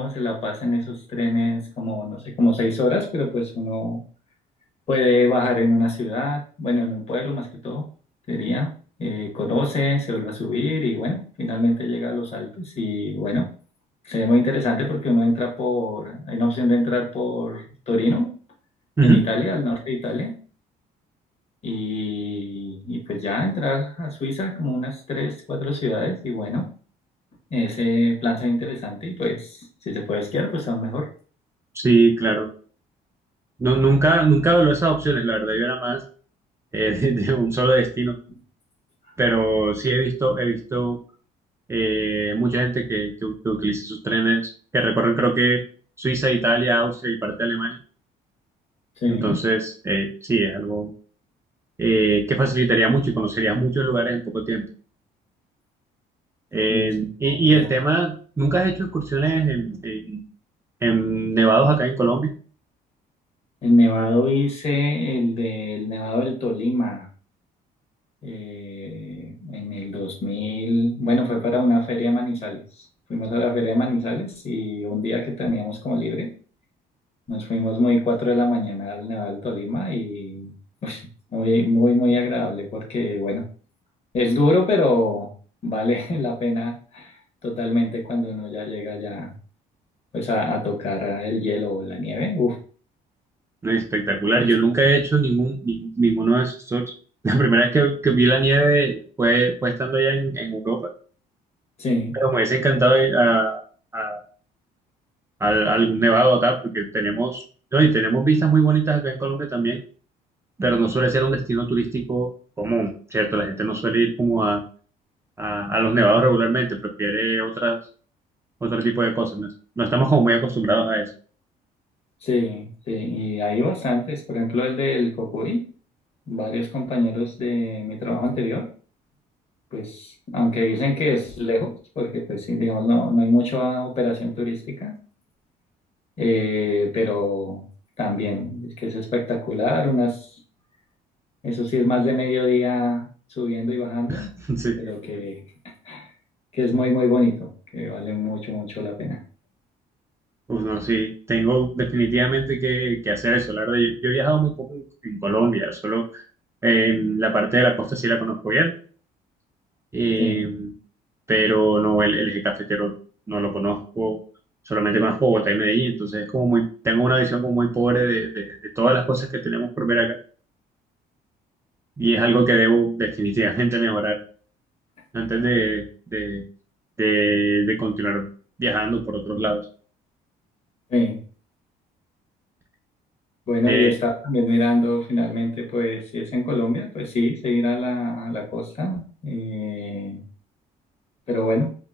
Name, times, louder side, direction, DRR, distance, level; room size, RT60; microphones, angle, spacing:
voice 1, 0.0-4.0 4.9-7.9 8.3-8.7 9.0-13.5 14.0-18.3 19.0-20.3 21.6-26.7 27.5-31.1 49.0-49.4 56.7-56.9 57.3-57.7 63.6-67.1 68.2-72.6 73.1-76.3 77.3-80.5 80.8-81.0 81.3-83.5 84.1-85.3 85.6-89.3 90.1-92.6 94.3-94.8 101.8-102.1 122.2-125.6 126.3-128.7 129.7-134.9 136.2-137.7 138.0-140.3 141.4-143.1 143.4-144.3 144.7-145.4 145.8-146.1 146.5-149.2 160.2-160.5 180.9-181.2 183.5-190.2 191.3-191.7, left 2 dB, 40° left, 2 dB, 1.0 m, -24 dB
voice 2, 31.8-32.5 33.6-36.0 36.7-38.1 39.2-41.0 41.7-45.6 46.0-47.8 49.1-50.9 51.8-54.7 56.5-60.2 60.8-62.3 93.6-96.9 97.2-100.8 102.1-103.6 103.9-104.2 105.4-107.4 107.7-109.8 110.6-112.3 112.6-114.6 115.4-117.8 118.6-119.5 119.8-121.1 144.1-144.8 150.5-156.2 156.6-158.7 159.9-160.7 161.3-162.9 163.3-164.2 164.7-170.2 172.0-174.2 175.1-176.4 177.0-178.3 178.6-179.6 183.7-183.9, right 3 dB, 15° right, 2 dB, 0.3 m, -21 dB
3.6 x 2.1 x 2.4 m, 0.41 s
cardioid pair, 110°, 17 cm